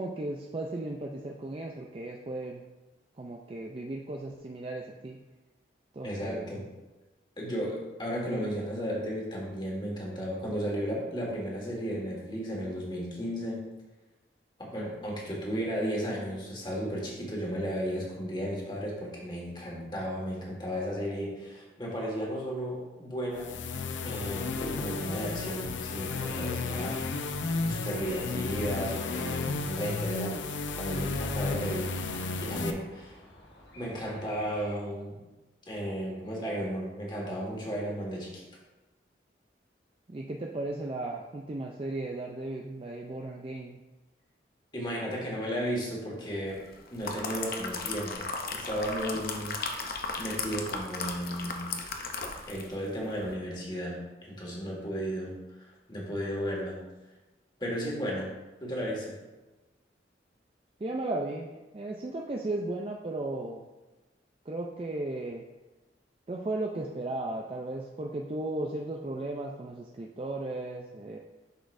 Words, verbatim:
Como que es fácil empatizar con ellas porque ellas pueden como que vivir cosas similares a ti. Exacto. Entonces, Yo, ahora que lo mencionas a Daredevil, también me encantaba. Cuando salió la, la primera serie de Netflix en el dos mil quince, ah, bueno, aunque yo tuviera diez años, estaba súper chiquito, yo me la veía escondida de mis padres porque me encantaba, me encantaba esa serie. Me parecía no solo buena eh, pues como escena de acción, sino que me parecía súper divertida, súper, no sé, interesante. A mí me encantaba Daredevil. Y también me encantaba, eh, ¿cómo es Iron Man? Me encantaba mucho Iron Man de chiquito. ¿y qué te parece la última serie de Daredevil, la de Born Again? Imagínate que no me la he visto porque no he tenido como tiempo. Estaba muy metido como en, en todo el tema de la universidad, entonces no he podido, no he podido verla. Pero sí es buena, ¿tú te la viste? Sí, ya me la vi. Eh, siento que sí es buena, pero creo que no fue lo que esperaba, tal vez porque tuvo ciertos problemas con los escritores, eh,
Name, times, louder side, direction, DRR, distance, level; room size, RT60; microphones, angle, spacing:
voice 1, 0.0-2.6 3.2-5.2 5.9-6.7 40.1-43.8 60.8-63.7 64.5-65.4 66.3-71.2, right 2 dB, 30° right, 0 dB, 0.4 m, -35 dB
voice 2, 6.0-6.6 7.4-13.6 14.6-23.5 24.0-27.0 27.7-30.5 30.8-31.9 32.4-33.2 33.7-35.2 35.7-38.4 44.7-46.6 46.9-49.6 50.2-51.7 52.5-56.8 57.6-58.3 58.6-59.1, equal, 25° left, -3 dB, 1.6 m, -34 dB
sound 1, 23.3-32.7, left 3 dB, 85° left, 0.6 m, -33 dB
sound 2, 24.8-34.8, left 1 dB, 70° left, 1.4 m, -52 dB
sound 3, 46.7-52.8 53.1-53.3, left 4 dB, 50° left, 0.7 m, -36 dB
7.9 x 6.2 x 2.6 m, 1.1 s
head